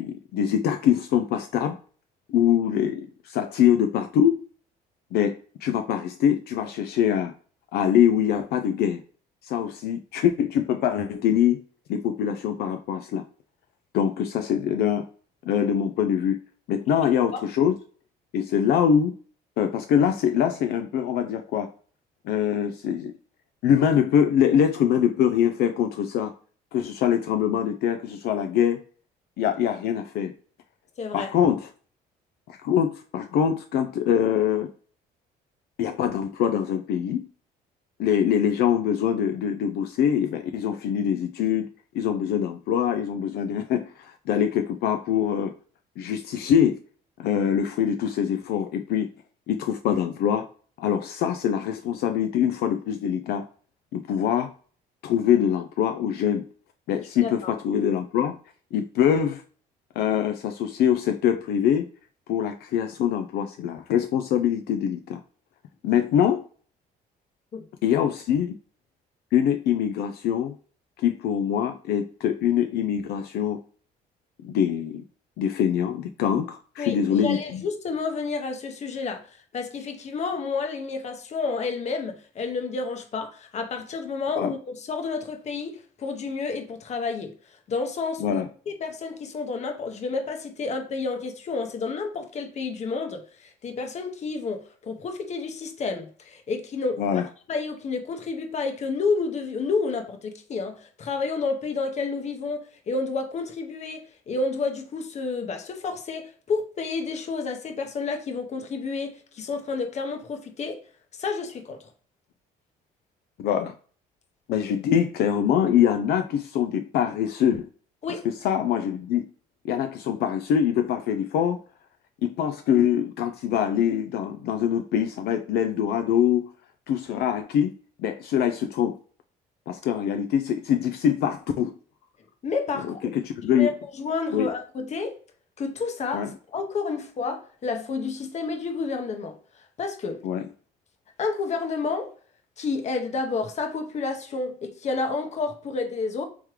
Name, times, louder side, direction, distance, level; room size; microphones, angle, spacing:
voice 1, 0.0-1.8 2.3-4.4 5.1-7.3 7.7-9.0 9.4-11.6 11.9-13.2 13.9-15.0 15.4-16.4 16.7-17.7 18.3-19.1 19.6-21.7 22.2-23.1 23.6-26.3 26.7-28.8 29.4-30.3 31.1-31.7 32.5-34.7 35.8-37.3 38.0-41.7 41.9-45.5 46.0-46.8 47.2-49.1 49.5-50.5 50.8-53.5 53.9-54.5 55.0-56.5 56.9-58.4 58.7-59.4 60.0-61.9 62.3-65.2 65.8-66.4 67.8-68.6 69.3-70.5 71.0-73.6 74.4-75.0 75.4-77.6 84.4-84.5 88.2-88.5 97.0-97.2 113.4-113.7 114.5-117.7 118.2-119.3 119.6-121.6 122.2-126.5 126.9-127.7 128.0-129.0 129.7-131.7 132.8-133.7 134.3-134.5 136.1-136.3 140.2-140.4, left 9 dB, 70° left, 0.4 m, -24 dB
voice 2, 31.0-31.3 57.2-57.5 67.5-67.6 76.8-87.3 87.7-110.8 111.2-111.9 118.0-118.2 132.4-132.9 133.4-133.7 134.0-135.2 135.6-140.2 141.2-142.1 142.6-146.3, left 4 dB, 40° left, 0.8 m, -30 dB
3.5 x 3.1 x 3.0 m
cardioid pair, 110°, 17 cm